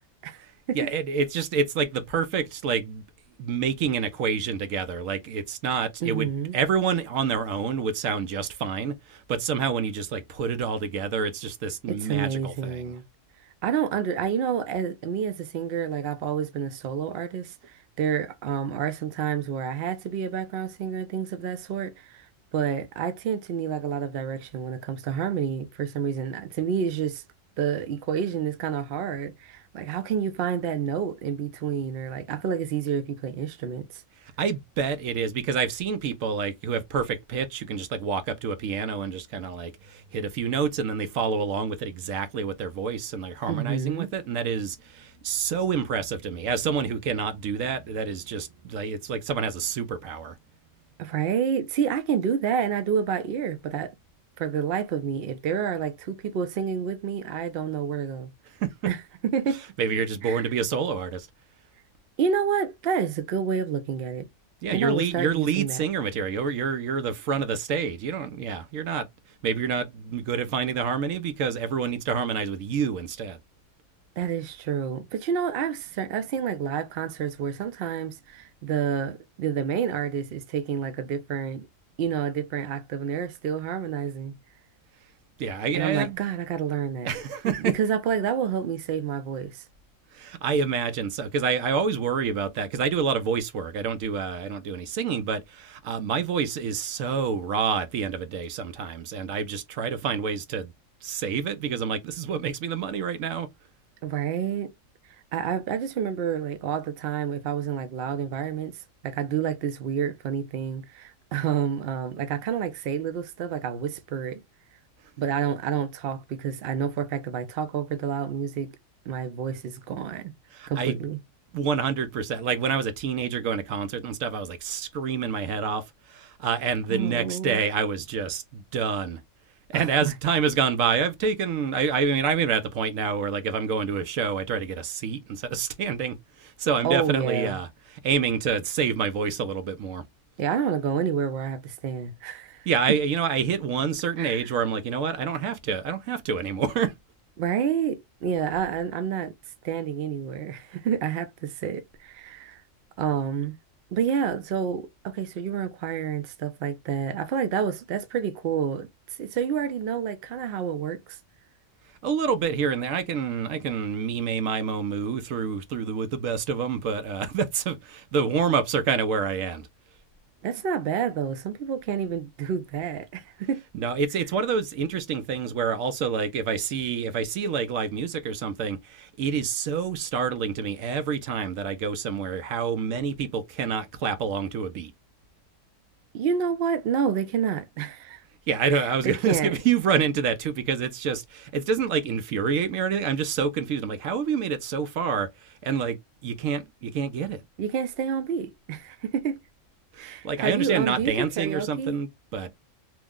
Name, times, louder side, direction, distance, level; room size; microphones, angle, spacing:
voice 1, 0.2-0.9 6.0-6.6 11.9-13.0 13.6-17.5 18.0-22.3 22.5-27.2 27.6-34.0 43.5-44.1 51.0-53.9 54.4-58.3 58.9-59.0 59.2-59.7 60.2-60.5 62.2-64.3 64.7-65.8 74.2-81.7 82.0-84.3 85.7-87.1 87.6-89.6 104.0-104.7 105.3-114.4 115.2-118.7 119.1-120.3 120.7-121.2 126.9-127.6 129.7-130.1 136.8-137.6 140.4-142.7 144.2-144.5 147.4-149.3 149.6-152.6 153.0-153.5 153.9-158.9 159.2-161.2 170.4-173.6 186.1-188.2 188.7-189.6 197.6-199.4 200.0-202.0, right 8 dB, 60° right, 0.6 m, -29 dB
voice 2, 0.7-3.0 3.4-6.3 6.5-12.9 34.4-50.3 58.6-58.7 59.8-61.3 64.6-69.1 69.4-73.4 85.4-86.2 87.0-87.7 90.1-100.7 101.0-103.5 120.5-121.0 121.5-125.8 126.1-129.2 129.7-137.7 138.0-140.0 142.7-146.9 162.0-169.7 173.7-184.9 188.5-196.0 196.2-197.4 199.9-202.6, right 6 dB, 80° right, 1.0 m, -27 dB
3.0 x 2.1 x 3.5 m
omnidirectional pair, 1.4 m